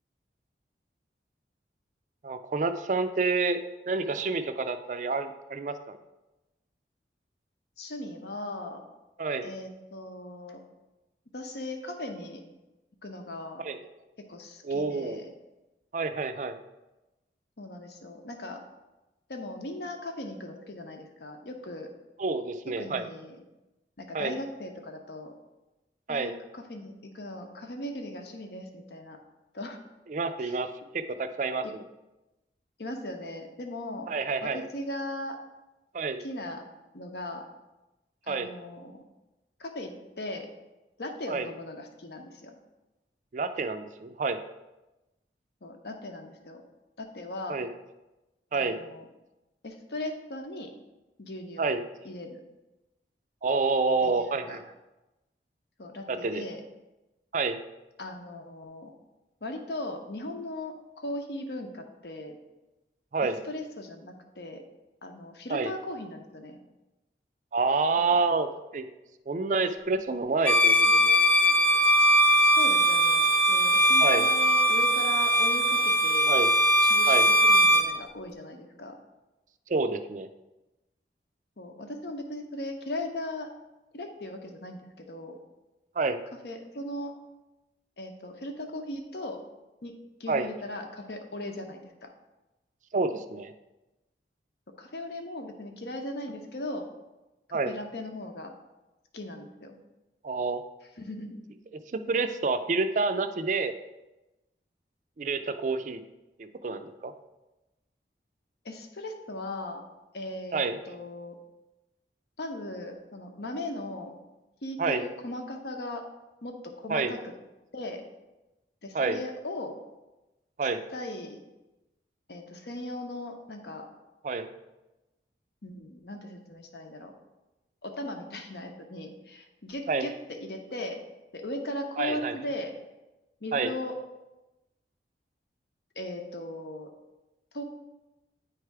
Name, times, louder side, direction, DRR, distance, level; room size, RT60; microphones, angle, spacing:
voice 1, 2.2-3.6 3.9-6.0 9.2-9.5 13.6-13.8 14.6-15.2 15.9-16.6 22.2-23.1 24.1-24.4 26.1-26.3 30.1-31.8 34.1-34.6 35.9-36.2 38.3-38.5 41.3-41.5 43.3-44.4 47.5-47.7 48.5-48.8 51.6-51.8 53.4-54.6 56.1-56.4 57.3-57.6 63.1-63.4 65.5-65.7 67.5-68.5 68.7-68.9 69.3-71.2 74.0-74.4 76.3-76.5 77.1-77.3 79.7-80.3 86.0-86.2 90.3-90.5 92.9-93.5 97.5-97.7 100.2-100.6 101.9-103.8 105.2-106.0 106.4-107.1 110.5-111.0 114.8-115.0 116.9-117.1 118.9-119.2 120.6-120.8 124.2-124.5 129.9-130.1 132.0-132.4 133.5-133.7, right 4 dB, 45° right, 9 dB, 0.4 m, -28 dB
voice 2, 7.8-8.8 9.4-10.6 11.3-12.4 13.0-13.6 14.2-15.3 17.6-18.6 19.3-21.9 22.8-23.4 24.0-25.3 26.1-29.2 29.5-29.8 30.4-30.6 31.6-31.7 32.8-34.1 34.4-35.4 36.2-36.6 36.9-37.4 38.2-39.0 39.6-39.9 40.2-40.5 41.0-42.5 45.6-46.6 47.0-47.6 48.5-49.0 49.6-50.7 51.2-51.7 52.0-52.4 54.0-54.6 55.8-56.6 58.0-58.9 59.4-62.4 63.4-64.6 65.0-66.6 68.0-68.2 72.6-76.3 76.8-78.9 81.6-83.5 83.9-85.4 86.4-87.1 88.0-89.4 89.8-89.9 90.2-92.1 94.8-96.9 97.5-98.5 99.1-99.8 101.0-101.4 108.6-109.8 110.1-111.3 112.4-114.1 114.6-116.0 116.4-117.3 117.7-118.0 118.8-119.8 120.9-121.4 122.3-123.9 125.6-127.1 127.8-131.0 131.3-132.7 133.4-134.0 136.0-136.9 137.5-137.6, left 1 dB, 70° left, 4 dB, 0.9 m, -38 dB
Bowed string instrument, 70.4-77.9, equal, 5° left, 0.6 m, -21 dB
9.2 x 3.3 x 4.7 m, 1.0 s
head